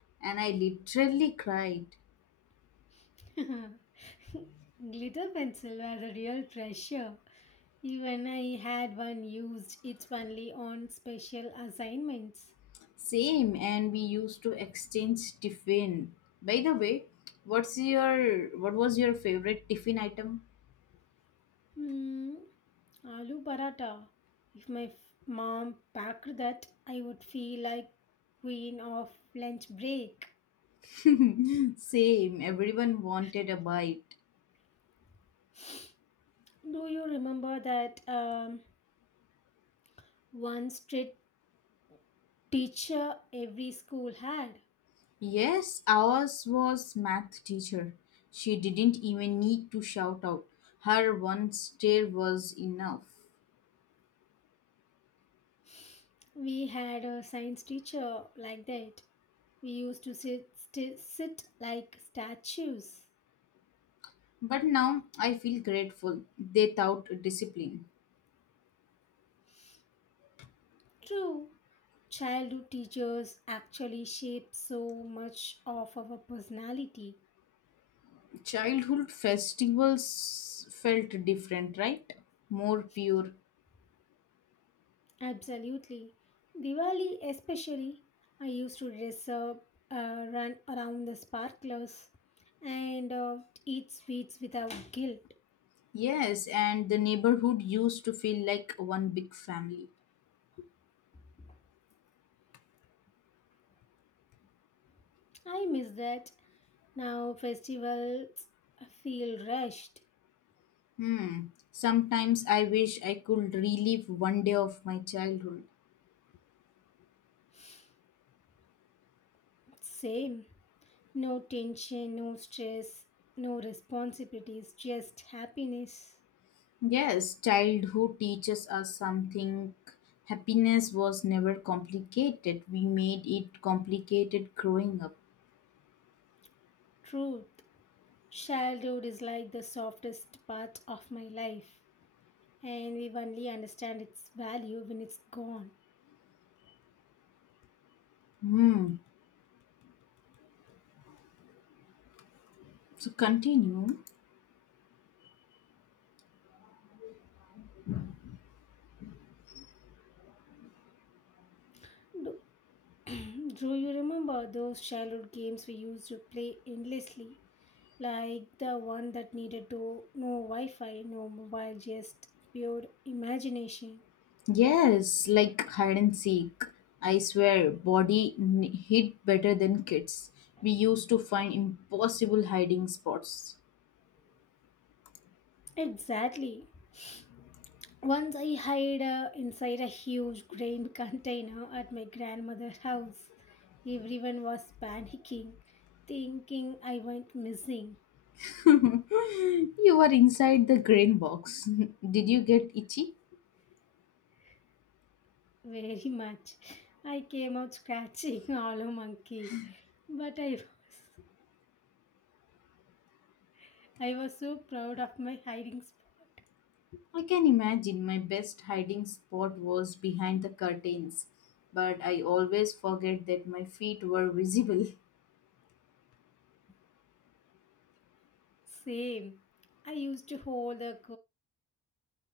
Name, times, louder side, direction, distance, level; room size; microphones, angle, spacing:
voice 1, 0.2-1.8 13.1-16.1 16.4-17.1 17.5-20.4 30.8-34.0 45.2-47.9 48.3-50.4 50.8-53.0 64.4-67.8 78.5-82.0 82.5-83.3 95.9-99.9 111.0-111.5 111.7-115.6 126.8-129.7 130.3-135.1 148.4-149.0 153.0-154.0 157.0-157.1 157.9-158.4 159.0-159.2 159.5-159.7 174.5-176.7 177.0-180.3 180.6-183.5 198.4-203.1 209.4-209.7 217.1-221.1 221.7-224.9, left 13 dB, 80° left, 0.9 m, -29 dB
voice 2, 3.4-4.5 4.8-7.5 7.8-12.3 21.8-22.5 23.0-24.1 24.5-25.0 25.3-26.6 26.9-27.9 28.4-30.1 33.2-33.3 35.6-35.9 36.6-38.6 40.3-41.1 42.5-44.6 55.7-56.0 56.3-58.9 59.6-60.5 60.7-62.9 69.6-69.8 71.0-71.5 72.1-77.2 85.2-86.1 86.5-88.0 88.4-89.6 89.9-92.1 92.6-95.2 105.4-106.3 107.0-108.3 108.8-109.9 117.5-117.8 119.8-120.4 121.1-122.9 123.4-126.1 137.0-137.5 138.3-140.2 140.5-141.7 142.6-144.1 144.3-145.7 161.8-162.4 163.1-167.4 168.0-172.1 172.5-174.0 180.6-180.7 185.8-186.7 186.9-187.2 188.0-193.2 193.8-195.6 196.1-198.0 204.4-204.5 205.6-209.8 210.1-211.0 213.6-213.7 214.0-215.8 228.9-229.4 229.8-231.2, left 3 dB, 20° left, 2.5 m, -38 dB
9.3 x 4.4 x 5.7 m
cardioid pair, 90°, 30 cm